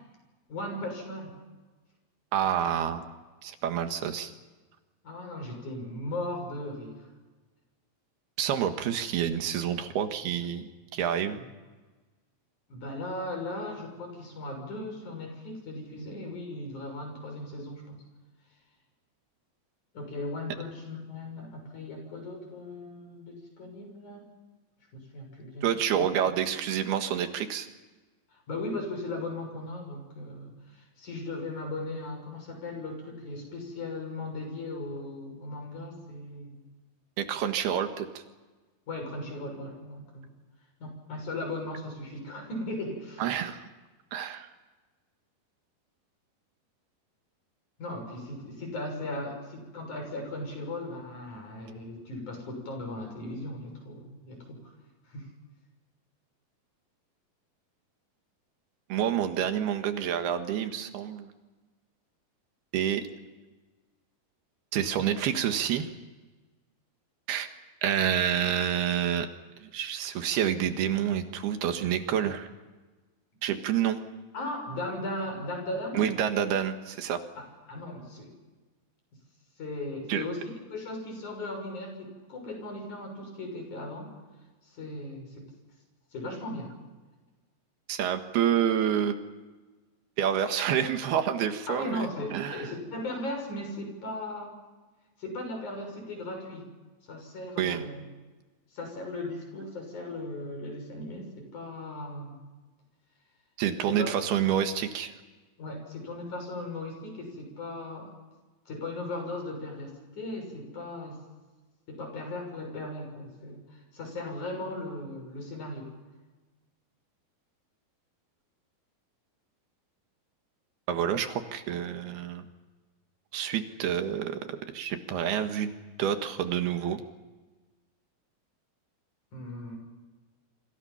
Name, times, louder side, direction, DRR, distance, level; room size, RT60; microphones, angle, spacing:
voice 1, 0.5-1.3 5.0-7.0 11.3-11.4 12.7-18.0 19.9-24.2 24.9-26.1 28.3-36.7 38.9-40.4 40.8-43.2 47.8-54.6 55.1-55.3 74.3-76.1 77.4-78.3 79.6-84.1 84.7-85.5 86.1-86.7 91.7-94.5 95.2-96.7 97.1-98.0 98.7-102.4 103.9-104.2 105.6-108.1 108.7-111.2 111.9-115.9 121.1-121.2 129.3-129.8, left 2 dB, 50° left, 3 dB, 7.8 m, -37 dB
voice 2, 2.3-3.1 3.4-4.3 8.4-11.4 25.6-27.7 37.2-38.2 43.2-43.7 44.1-44.5 58.9-61.3 62.7-63.0 64.7-65.9 67.3-67.5 67.8-69.3 69.6-72.5 73.4-74.0 76.0-77.2 80.1-80.2 87.9-89.2 90.2-92.7 97.6-97.9 103.6-105.1 120.9-122.4 123.3-127.0, right 9 dB, 85° right, 7 dB, 3.6 m, -28 dB
29.0 x 25.5 x 5.7 m, 1.2 s
omnidirectional pair, 4.4 m